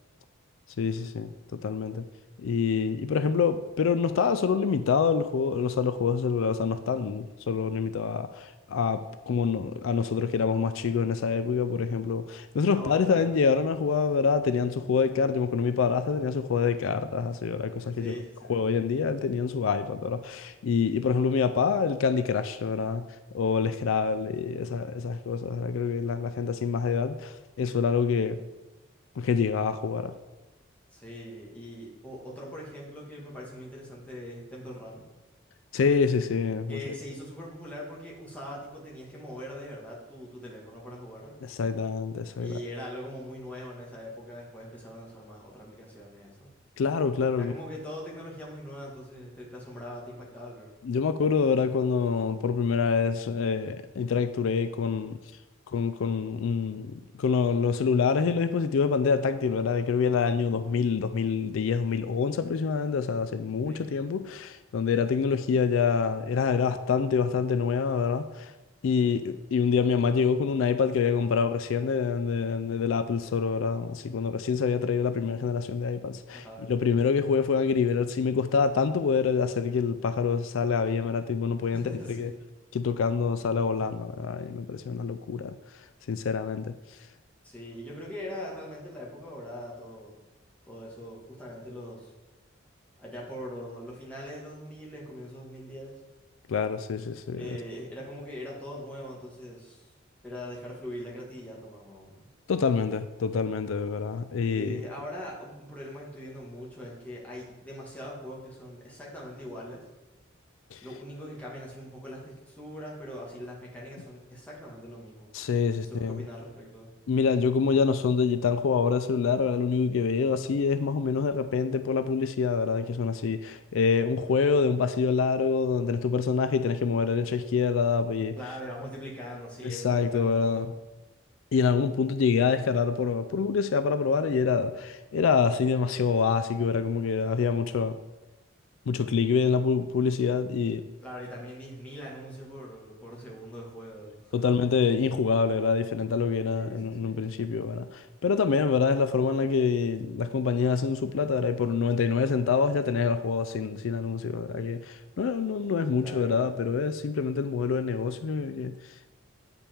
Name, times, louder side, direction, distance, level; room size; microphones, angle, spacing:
voice 1, 0.8-1.3 1.6-2.0 2.4-18.2 18.5-23.0 23.3-28.4 29.2-30.2 35.7-36.8 41.4-42.6 46.8-47.5 50.8-55.2 55.7-68.5 68.8-82.3 82.7-85.5 86.1-86.7 96.5-97.6 102.5-104.8 110.7-110.8 115.3-116.2 117.1-128.4 129.6-130.7 131.5-138.0 138.9-140.9 144.3-159.1, left 5 dB, 75° left, 0.4 m, -26 dB
voice 2, 12.7-13.3 18.0-18.5 20.9-21.2 30.9-35.0 36.7-41.3 42.4-46.5 47.4-50.7 63.6-64.0 68.8-69.2 76.3-76.9 81.7-82.4 87.4-90.2 90.6-92.1 93.0-96.0 97.3-99.9 100.2-102.3 104.5-109.8 110.8-115.3 115.8-116.9 128.4-130.7 141.0-144.7 146.5-147.2 156.0-156.4, equal, 5° left, 1.7 m, -42 dB
8.6 x 5.2 x 4.5 m
head